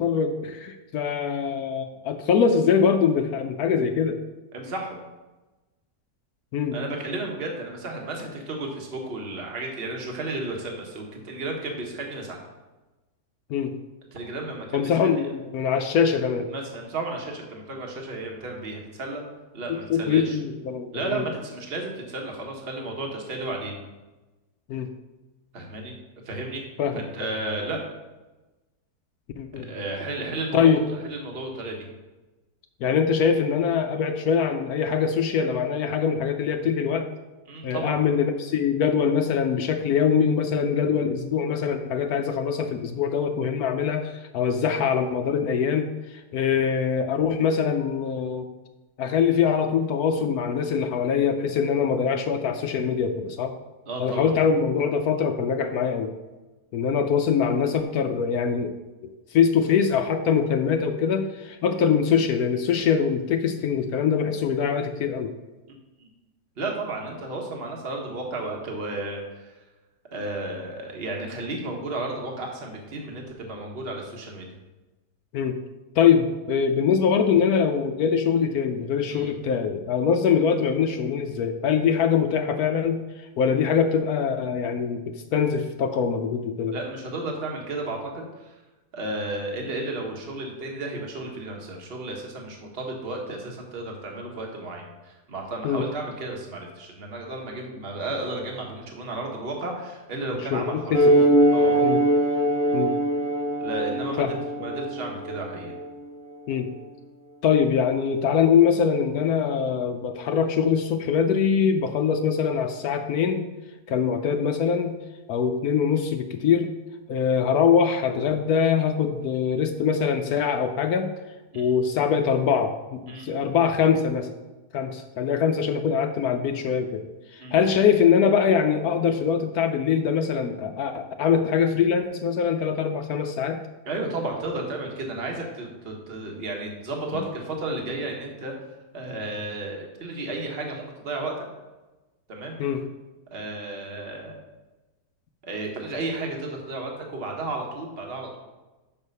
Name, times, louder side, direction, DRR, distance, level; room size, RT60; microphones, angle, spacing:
voice 1, 0.0-4.2 6.5-6.8 13.5-13.7 14.7-16.5 19.7-21.2 24.7-24.9 26.8-27.0 29.4-29.7 30.5-30.8 32.8-37.1 37.6-48.5 49.0-53.5 54.0-56.1 56.7-58.7 59.3-65.3 75.3-75.6 76.0-83.0 83.4-86.8 95.6-95.8 100.5-101.3 101.8-102.0 102.7-103.0 104.2-104.3 106.5-106.7 107.4-113.5 113.9-114.9 115.3-116.7 117.1-121.1 121.5-124.3 124.7-127.0 127.3-133.6 142.6-142.8, left 7 dB, 70° left, 6 dB, 1.0 m, -23 dB
voice 2, 4.5-5.0 6.7-12.4 14.1-15.2 16.5-19.2 19.5-20.4 20.9-23.7 25.5-25.9 26.2-26.6 26.9-27.8 29.5-30.7 31.1-31.9 37.5-38.0 53.9-54.3 66.0-66.1 66.6-69.6 70.1-74.5 79.1-79.3 86.7-88.6 88.9-101.0 101.5-101.8 103.6-104.3 104.6-105.7 121.5-121.7 123.1-123.3 127.4-127.7 133.8-138.5 138.9-141.3 142.3-142.6 143.3-144.4 145.4-148.4, right 2 dB, 40° right, 1 dB, 1.4 m, -33 dB
Viola D with FX, 100.9-105.9, right 1 dB, 10° left, 0.9 m, -22 dB
6.4 x 5.8 x 5.4 m, 1.1 s
omnidirectional pair, 1.8 m